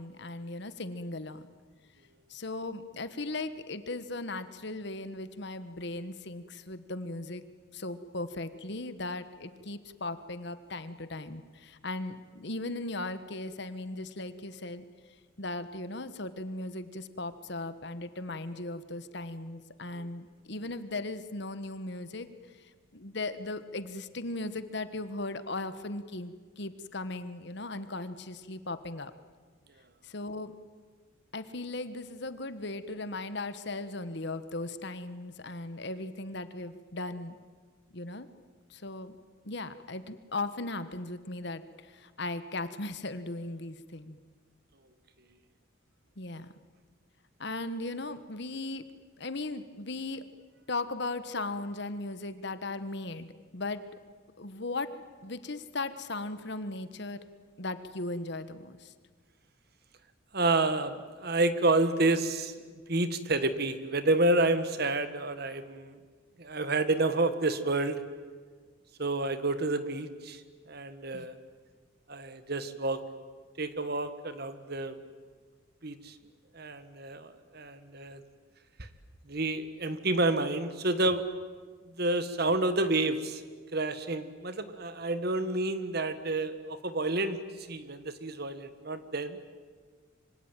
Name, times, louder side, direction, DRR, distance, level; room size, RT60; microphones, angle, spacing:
voice 1, 0.0-1.5 2.3-7.4 7.7-14.9 15.4-22.3 22.9-29.1 30.0-30.5 31.3-37.3 37.9-38.3 38.7-39.2 39.4-41.6 41.9-44.2 46.2-46.5 47.4-48.8 49.2-50.2 50.7-53.8 54.4-54.9 55.2-57.2 57.6-58.9 71.1-71.3, left 2 dB, 55° left, 12 dB, 1.4 m, -37 dB
voice 2, 60.3-62.5 62.9-66.0 66.4-68.0 69.0-70.4 70.7-71.3 72.1-73.0 73.6-75.0 75.8-76.2 76.5-78.2 78.8-78.9 79.3-81.3 82.0-83.4 83.7-89.4, right 2 dB, 50° right, 11 dB, 1.6 m, -29 dB
26.0 x 24.5 x 9.1 m, 1.5 s
head